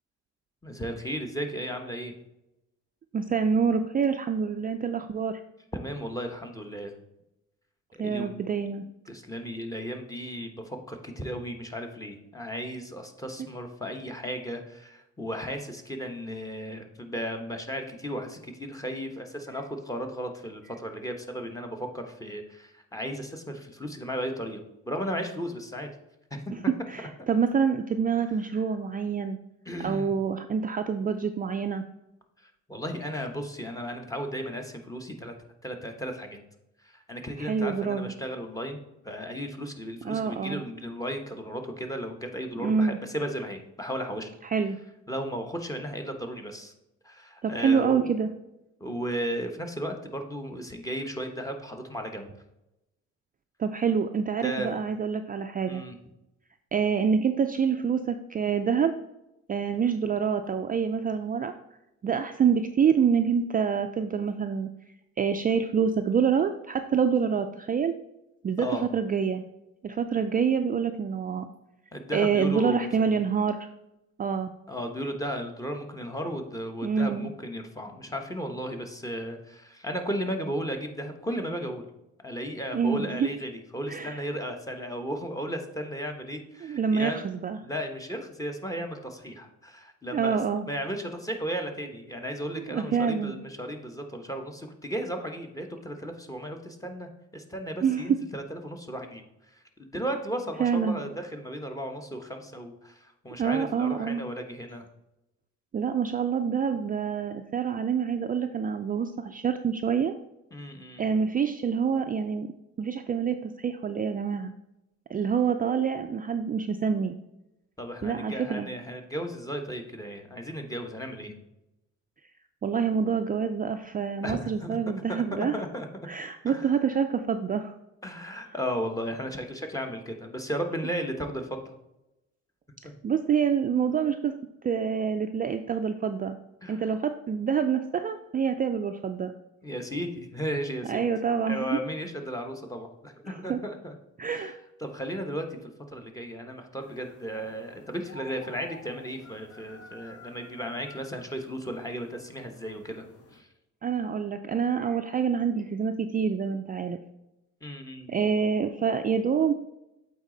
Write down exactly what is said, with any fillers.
مساء الخير، ازيك؟ ايه عامله ايه؟ مساء النور، بخير الحمد لله. انت إيه الاخبار؟ تمام والله الحمد لله. يا رب اليوم دايما. تسلمي. الايام دي بفكر كتير قوي، مش عارف ليه عايز استثمر في اي حاجه. وحاسس كده ان في ب- مشاعر كتير واحاسيس كتير، خايف اساسا اخد قرارات غلط في الفتره اللي جايه بسبب ان انا بفكر في عايز استثمر في الفلوس اللي معايا باي طريقه، برغم ان انا معيش فلوس بس عادي. طب مثلا في دماغك مشروع معين، او انت حاطط بادجت معينة؟ والله انا بصي، انا انا متعود دايما اقسم فلوسي ثلاث ثلاث ثلاث حاجات. انا كده كده انت حلو، عارفه ان انا برافو. بشتغل اونلاين، فقليل الفلوس اللي اه، الفلوس اللي بتجيلي اه. من الاونلاين كدولارات وكده، لو جت اي دولار بحب امم. بسيبها زي ما هي، بحاول احوشها. حلو. لو ما باخدش منها الا الضروري بس. طب حلو آه قوي و- كده. وفي نفس الوقت برضو جايب شويه ذهب حاططهم على جنب. طب حلو، انت عارف بقى، ده عايزه اقول لك على حاجة. مم. آه انك انت تشيل فلوسك آه، ذهب. آه مش دولارات او اي مثلا ورق. ده احسن بكتير من انك انت تفضل مثلا آه شايل فلوسك دولارات، حتى لو دولارات، تخيل. بالذات اه، الفترة الجاية. الفترة الجاية بيقولك انه الذهب آه، الدولار بيقولوا احتمال ينهار. اه. اه بيقولوا الدهب الدولار ممكن ينهار والد- والذهب امم. ممكن يرفع، مش عارفين والله. بس آه، انا كل ما اجي بقول اجيب ذهب، كل ما باجي اقول الاقيه، بقول امم. الاقيه غالي، فاقول استنى يرقى سنة، او اقول استنى يعمل ايه. لما يرخص يعمل، بقى. لا مش يرخص، هي اسمها يعمل تصحيح. اه، لما أس... اه. ما يعملش تصحيح ويعلى تاني. يعني عايز اقول لك انا من شهرين فعلا. ب... من شهرين بالظبط ولا شهر ونص كنت جاهز اروح اجيب، لقيته ب ثلاثة آلاف وسبعمية، قلت استنى استنى بس ينزل ثلاثة آلاف ونص واروح اجيب. دلوقتي وصل ما شاء فعلا. الله، داخل ما بين أربعة ونص وخمسة و... ومش اه، عارف لا اه، اروح اه. هنا ولا اجي هنا. لا، ما شاء الله، الدهب آه، سعره عالمي. عايزه اقول لك انا ببص على الشارت من شويه. امم آه مفيش اللي هو يعني مفيش احتماليه تصحيح ولا ايه يا جماعه؟ اللي هو طالع محد مش مسمي. طب احنا لا، هنتج... على هن... فكره. هنتجوز ازاي؟ طيب كده ايه، عايزين نتجوز هنعمل ايه؟ والله موضوع الجواز بقى في مصر بسبب الذهب ده. بصوا، هاتوا شبكه فضه. اه والله احنا شكل شكل عامل كده، بس يا رب نلاقي اللي تاخد الفضة. بص، هي الموضوع مش قصة آه، اللي تلاقي تاخد الفضة. انت لو خدت الذهب نفسها فهي هتقبل بالفضة. يا سيدي ماشي يا ايوه ستي، طبعا. ايوه مين يشهد العروسة طبعا. طب خلينا دلوقتي في الفترة اللي جاية، أنا محتار بجد. آه، طب أنت في الغ- في العادي بتعملي إيه في, في, في لما بيبقى معاكي مثلا شوية فلوس ولا حاجة، بتقسميها إزاي وكده؟ انا هقول لك، انا اول حاجة انا عندي التزامات كتير زي ما انت عارف. امم إيه فيا دوب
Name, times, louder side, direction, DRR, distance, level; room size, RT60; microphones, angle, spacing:
voice 1, 0.6-2.1 5.7-6.9 7.9-8.3 9.1-25.9 26.3-26.6 28.5-28.6 29.6-30.1 32.4-35.3 35.6-36.4 36.8-38.8 39.0-44.3 45.1-46.7 47.0-48.1 48.8-52.3 54.4-54.8 55.7-55.9 68.6-68.9 71.9-73.2 74.7-81.8 82.2-87.2 87.6-90.4 90.7-104.9 110.5-111.0 117.8-121.4 124.2-124.8 125.1-125.9 126.5-126.8 128.0-131.7 136.6-136.8 139.6-141.0 141.5-143.9 144.3-144.5 144.8-153.1 153.3-153.5 157.6-158.3, equal, 10° left, 4 dB, 1.0 m, -35 dB
voice 2, 3.1-5.4 8.0-8.8 26.7-29.4 29.8-31.8 37.4-38.1 40.0-40.6 42.6-43.0 44.5-44.8 47.4-48.3 53.6-55.8 56.7-58.9 59.5-61.5 62.0-64.7 65.2-67.9 68.4-68.7 68.9-69.4 69.8-71.5 72.1-73.7 74.2-74.5 76.8-77.3 82.7-83.3 83.9-84.2 86.6-87.6 90.1-90.6 92.7-93.3 97.8-98.2 100.6-101.0 103.4-104.2 105.7-110.1 111.0-112.5 112.8-114.5 115.1-117.2 118.0-118.7 122.6-125.6 126.1-127.7 133.0-134.3 134.6-136.4 136.7-139.3 140.9-141.8 143.5-143.6 144.2-144.6 153.8-157.0 158.1-159.5, right 6 dB, 30° right, 7 dB, 0.4 m, -26 dB
sound 1, 146.8-153.4, left 2 dB, 50° left, 1.1 m, -51 dB
8.0 x 4.1 x 3.9 m, 0.90 s
cardioid pair, 90°, 30 cm